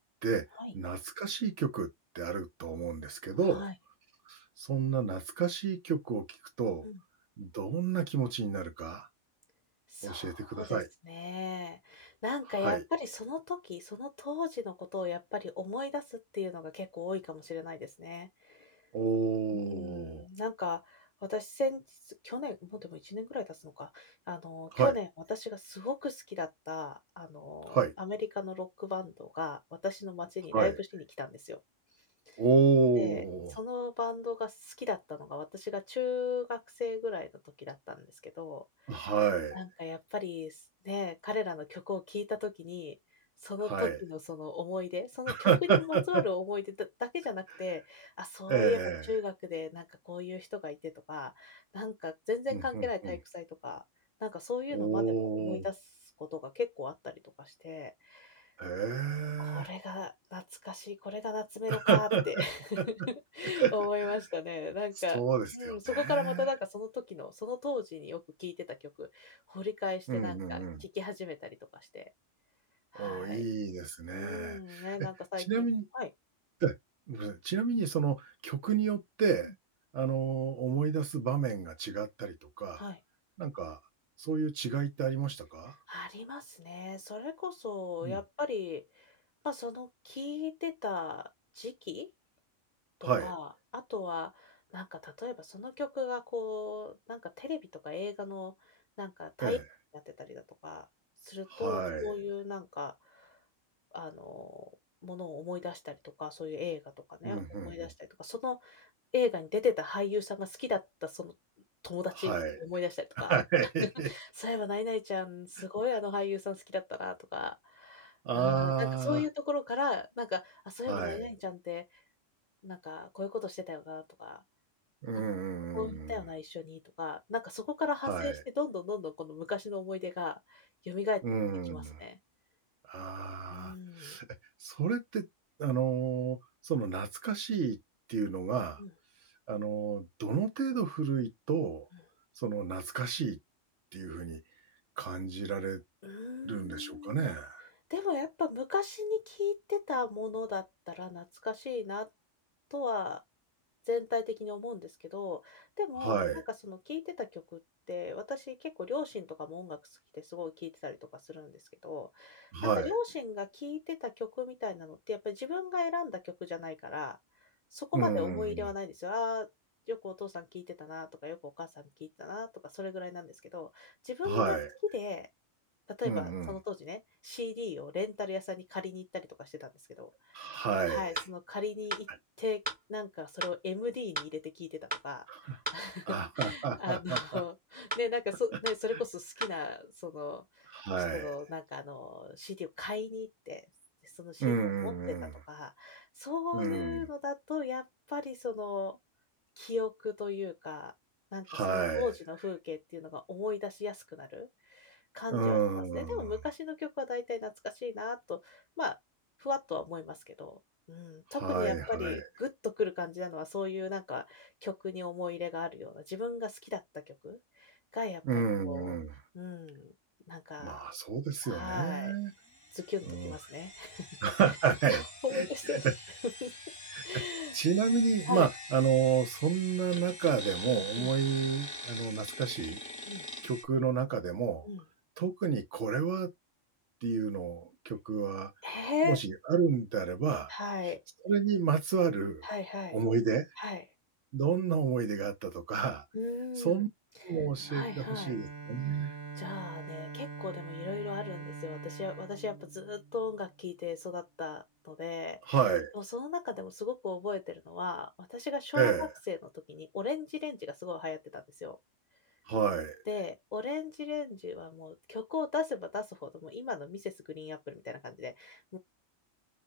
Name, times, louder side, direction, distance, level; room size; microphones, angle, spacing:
voice 1, 0.7-1.9 2.1-3.6 4.3-6.2 6.6-6.8 7.4-9.1 10.0-10.9 12.6-12.8 18.9-20.2 24.7-24.9 27.7-27.9 30.5-30.8 32.4-33.5 38.9-39.6 43.6-44.0 45.3-46.2 48.5-49.0 52.5-53.1 54.7-55.7 58.6-59.7 61.7-62.4 63.6-63.7 64.1-64.2 65.1-66.4 70.1-70.8 72.9-75.1 75.5-75.8 76.6-76.7 77.1-79.5 79.9-82.8 83.4-83.8 84.2-85.7 88.0-88.2 93.0-93.3 99.4-99.6 101.5-102.1 107.2-107.7 112.2-112.6 113.3-114.1 118.2-119.2 120.9-121.2 125.0-126.2 128.1-128.4 131.2-132.0 132.9-134.2 134.6-135.3 135.6-136.4 136.6-137.8 138.1-138.8 139.5-141.8 142.4-143.4 143.9-144.4 145.0-145.8 146.4-147.7 156.0-156.4 162.5-163.0 167.9-168.7 174.2-174.7 176.0-176.5 180.3-181.1 185.3-185.6 186.1-187.4 188.9-189.0 190.7-191.4 194.4-195.3 196.5-197.0 201.5-202.1 205.3-206.3 211.4-212.2 218.2-219.1 220.6-222.3 223.1-223.3 224.2-225.0 225.3-225.8 226.9-227.2 227.5-232.8 233.4-234.6 235.2-236.3 237.0-238.5 239.0-240.5 241.2-242.4 242.9-243.5 244.3-246.0 246.6-246.9 247.2-249.1 255.5-255.9 258.7-259.1 262.5-263.0, right 6 dB, 70° right, 1.2 m, -31 dB
voice 2, 3.4-3.7 6.8-7.0 9.9-18.8 19.5-31.6 32.3-32.4 33.0-33.2 33.5-37.3 37.6-38.1 38.3-39.2 39.5-42.9 43.4-48.8 49.1-53.8 54.2-55.8 56.2-58.5 59.4-62.8 63.1-65.2 65.5-68.5 69.0-71.5 71.9-72.0 72.9-73.4 74.1-75.5 75.9-76.1 79.4-79.5 82.8-83.0 85.9-89.2 89.4-91.2 91.5-92.1 93.0-99.6 100.2-100.8 101.2-103.4 103.9-104.5 105.0-106.8 107.1-107.9 108.2-111.3 111.8-113.3 113.8-122.0 122.6-124.4 125.7-131.3 131.7-132.2 133.5-134.2 138.8-138.9 146.0-147.3 147.9-152.1 152.7-153.2 153.9-157.6 157.9-167.2 167.7-169.5 169.9-171.8 172.2-174.6 174.8-175.3 176.0-179.7 180.0-180.6 180.9-182.1 182.4-182.6 182.9-190.7 191.1-193.6 194.1-194.5 194.8-195.1 195.5-199.0 199.6-200.9 201.3-205.6 205.9-209.0 209.4-210.6 210.9-216.8 217.1-218.2 218.6-218.9 219.3-219.9 220.3-220.8 221.4-222.2 222.7-224.1 224.5-224.6 224.9-225.9 226.4-226.5 227.0-227.5 228.3-228.5 230.7-231.1 233.1-233.2 234.6-234.8 238.6-239.2 240.5-241.0 242.4-243.0 243.6-243.8 246.1-246.8 247.2-247.3 247.7-248.3 249.4-255.6 255.9-258.9 259.3-259.4 259.7-261.8 263.1-268.8, left 4 dB, 55° left, 0.5 m, -37 dB
sound 1, 181.1-181.3 181.9-182.0 182.6-182.8 183.4-183.6 184.1-184.3 184.9-185.1 185.6-185.8 186.4-186.6 187.1-187.3 187.9-188.0 188.6-188.8 189.4-189.5, right 1 dB, 10° right, 1.1 m, -35 dB
sound 2, 222.4-233.6, left 1 dB, 15° left, 1.2 m, -44 dB
Bowed string instrument, 247.5-253.6, right 5 dB, 30° right, 0.5 m, -44 dB
4.7 x 2.6 x 2.8 m
omnidirectional pair, 1.3 m